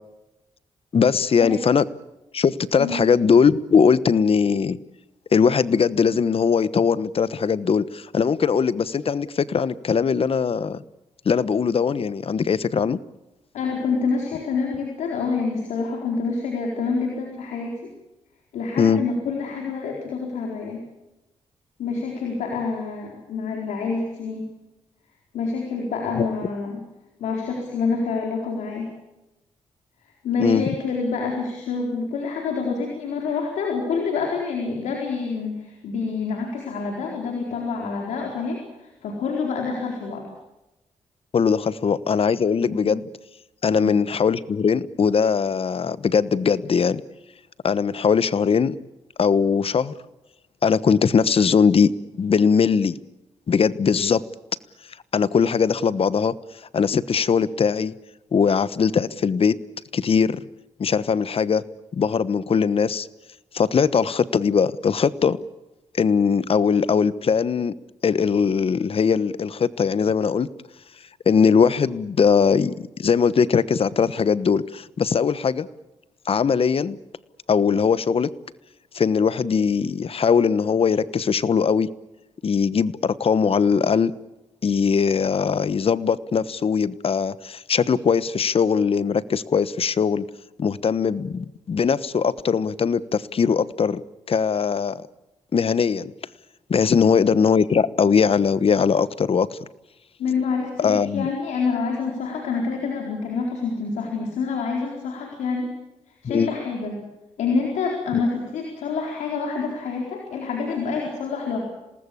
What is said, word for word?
بس يعني فانا شفت الثلاث حاجات دول وقلت ان الواحد بجد لازم ان هو يطور من الثلاث حاجات دول. انا ممكن اقول لك، بس انت عندك فكرة عن الكلام اللي انا اللي انا بقوله ده؟ يعني عندك اي فكرة عنه؟ انا كنت ماشيه تمام جدا، اه يعني الصراحه كنت ماشيه جد- تمام جدا في حياتي لحد ما امم. كل حاجه بدات تضغط عليا. مشاكل بقى مع عيلتي، مشاكل بقى مع مع الشخص اللي انا في علاقه معاه، امم. مشاكل بقى في الشغل، كل حاجه ضغطتني مره واحده، وكل بقى فاهم يعني ده بي... بينعكس على ده وده بيطلع على ده فاهم. فكله بقى دخل في بعضه. كله دخل في بعض. انا عايز اقول لك بجد، انا من حوالي شهرين، وده بجد بجد يعني، انا من حوالي شهرين او شهر انا كنت في نفس الزون دي بالملي، بجد بالظبط. انا كل حاجه داخله ببعضها. انا سبت الشغل بتاعي وفضلت قاعد في البيت كتير، مش عارف اعمل حاجه، بهرب من كل الناس. فطلعت على الخطه دي بقى، الخطه ان او ال او البلان، ال- ال- هي ال- الخطه يعني زي ما انا قلت، ان الواحد آه، زي ما قلت لك يركز على الثلاث حاجات دول. بس اول حاجه عمليا، او اللي هو شغلك، في ان الواحد يحاول ان هو يركز في شغله قوي، يجيب ارقامه على الاقل، ي- يظبط نفسه ويبقى شكله كويس في الشغل، مركز كويس في الشغل، مهتم بنفسه اكتر ومهتم بتفكيره اكتر كمهنيا، بحيث ان هو يقدر ان هو يترقى ويعلى ويعلى اكتر واكتر. من معرفتي بيك آه. يعني انا لو عايزه انصحك، انا كده كده بكلمك عشان تنصحني، بس انا لو عايزه انصحك يعني شايفه حاجه، ان انت اما تبتدي تصلح حاجه واحده في حياتك الحاجات الباقيه هتصلح لوحدها.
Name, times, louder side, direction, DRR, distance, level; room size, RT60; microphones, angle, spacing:
voice 1, 0.9-1.8 2.3-4.8 5.3-10.8 11.2-13.0 18.8-19.0 26.2-26.3 30.4-30.6 41.3-43.1 43.6-47.0 47.6-48.8 49.2-49.9 50.6-51.9 52.2-52.9 53.5-54.2 55.1-56.3 56.7-57.9 58.3-59.6 59.9-60.4 60.8-61.6 61.9-63.1 63.5-65.4 65.9-67.7 68.0-70.5 71.2-75.7 76.3-77.0 77.5-78.3 78.9-81.9 82.4-84.1 84.6-90.2 90.6-94.0 94.3-95.0 95.5-96.1 96.7-99.6 100.8-101.3 106.2-106.5, left 6 dB, 55° left, 17 dB, 1.1 m, -20 dB
voice 2, 13.5-17.9 18.5-20.8 21.8-24.5 25.3-26.8 27.2-28.9 30.2-40.2 42.6-42.9 43.7-43.9 100.2-105.7 106.1-107.0 107.4-111.6, left 4 dB, 85° left, 1 dB, 4.3 m, -27 dB
27.0 x 19.0 x 8.6 m, 0.99 s
supercardioid pair, 55°, 12 cm